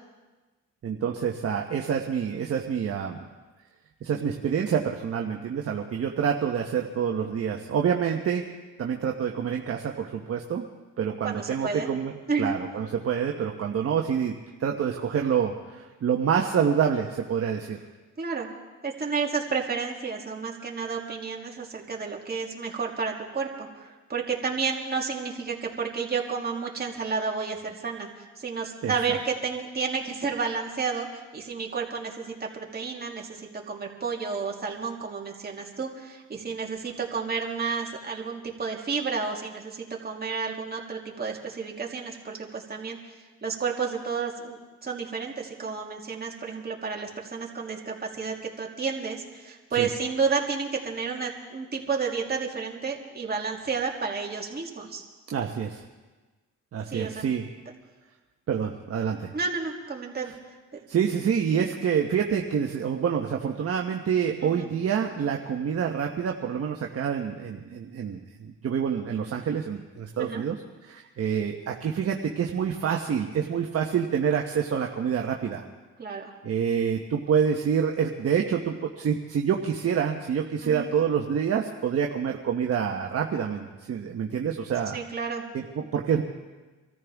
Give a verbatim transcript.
Entonces, ah, esa es mi, esa es mi, ah, esa es mi experiencia personal, ¿me entiendes? A lo que yo trato de hacer todos los días. Obviamente, también trato de comer en casa, por supuesto, pero cuando Cuando se tengo que puede. comer, claro, cuando se puede, pero cuando no, sí trato de escoger lo, lo más saludable, se podría decir. Claro, es tener esas preferencias o más que nada opiniones acerca de lo que es mejor para tu cuerpo, porque también no significa que porque yo como mucha ensalada voy a ser sana, sino saber que Exacto. ten- tiene que ser balanceado y si mi cuerpo necesita proteína, necesito comer pollo o salmón como mencionas tú, y si necesito comer más algún tipo de fibra o si necesito comer algún otro tipo de especificaciones, porque pues también los cuerpos de todos son diferentes y como mencionas, por ejemplo, para las personas con discapacidad que tú atiendes, pues Sí. sin duda tienen que tener una un tipo de dieta diferente y balanceada para ellos mismos. Así es, así Sí, o es, sea, t sí. Perdón, adelante. no, no, no, comentando. Eh, Sí, sí, sí, y es que fíjate que, des- o bueno, desafortunadamente hoy ujú, día la comida rápida, por lo menos acá en, en- en- en- yo vivo en, en Los Ángeles, en, en Estados ajá, Unidos, eh, aquí fíjate que es muy fácil, es muy fácil tener acceso a la comida rápida. claro. Eh, tú puedes ir, es- de hecho, tú, pu- si, si yo quisiera, si yo quisiera Ujú. todos los días, podría comer comida rápida, ¿me, sí, ¿me entiendes? O sea, Sí, claro. eh, po- porque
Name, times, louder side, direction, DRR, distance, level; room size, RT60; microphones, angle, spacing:
voice 1, 0.8-3.2 4.0-8.4 8.8-10.6 11.0-12.1 12.4-14.3 14.6-17.8 28.8-29.2 49.8-49.9 55.3-55.8 56.7-57.5 58.5-59.3 60.9-70.6 70.8-75.6 76.4-85.0 85.5-86.2, right 7 dB, 50° right, 2 dB, 1.2 m, -27 dB
voice 2, 11.2-11.9 12.3-12.5 18.2-18.5 18.8-31.1 31.3-43.1 43.4-55.0 56.9-57.3 59.3-60.3 64.4-64.7 70.2-70.4 76.0-76.3 80.6-80.9 84.9-85.4, right 5 dB, 30° right, -1 dB, 2.8 m, -31 dB
25.0 x 14.0 x 3.6 m, 1.3 s
cardioid pair, 90°, 30 cm